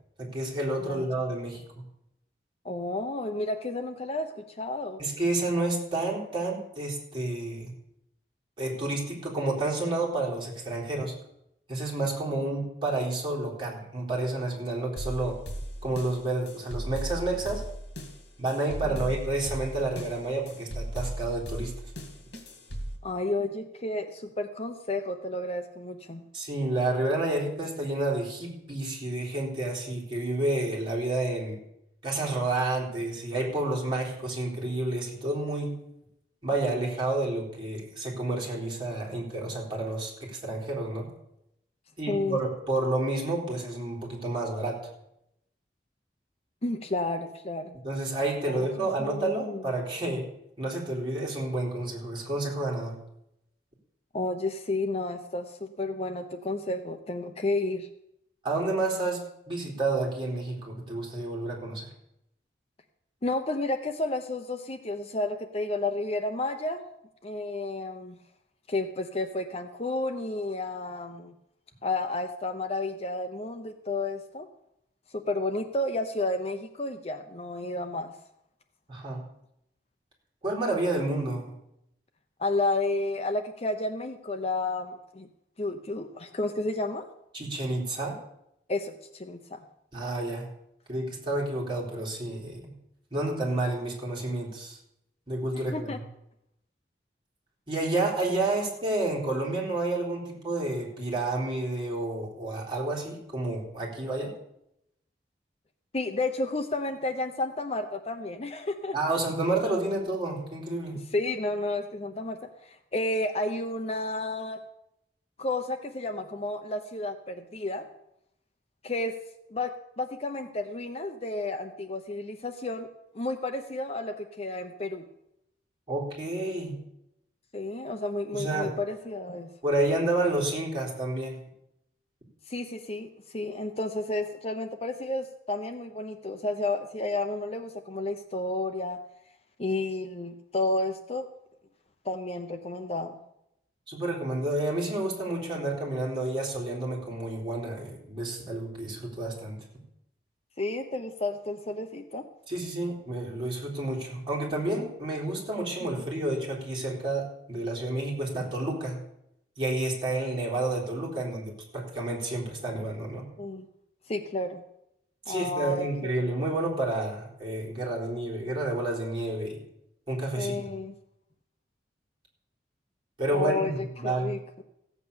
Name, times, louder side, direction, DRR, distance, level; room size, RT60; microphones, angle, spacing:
voice 1, 0.2-1.6 5.0-7.7 8.6-11.1 11.7-15.4 15.8-17.6 18.4-21.7 26.3-31.6 32.0-35.7 36.4-41.1 42.0-44.8 47.8-50.3 50.6-53.0 58.4-61.9 78.9-79.2 80.4-81.5 87.3-88.2 89.9-90.5 90.9-92.7 93.1-94.8 95.3-96.0 97.7-104.3 108.9-111.0 125.9-126.8 128.3-128.7 129.6-131.4 143.9-149.6 152.5-159.0 159.6-163.2 165.3-169.6 170.1-170.7 173.2-174.3, right 2 dB, 30° right, -4 dB, 4.0 m, -30 dB
voice 2, 2.6-5.0 18.9-19.1 23.0-26.2 42.1-42.4 46.6-47.8 48.5-49.6 54.1-57.9 63.2-66.8 67.2-68.2 68.7-71.3 71.8-74.5 75.1-78.1 82.4-85.3 85.6-87.1 88.7-89.6 95.5-96.0 105.9-109.0 111.1-114.6 115.4-117.9 118.8-119.2 119.5-122.9 123.1-125.0 127.5-129.5 132.5-139.0 139.6-141.2 142.0-143.2 150.6-152.2 163.4-163.6 164.1-164.6 165.3-165.9 170.4-170.9 173.3-174.6, left 2 dB, 35° left, 7 dB, 0.8 m, -31 dB
sound 1, 15.0-23.0, right 1 dB, 80° left, 2.6 m, -37 dB
15.0 x 8.4 x 6.9 m, 0.80 s
head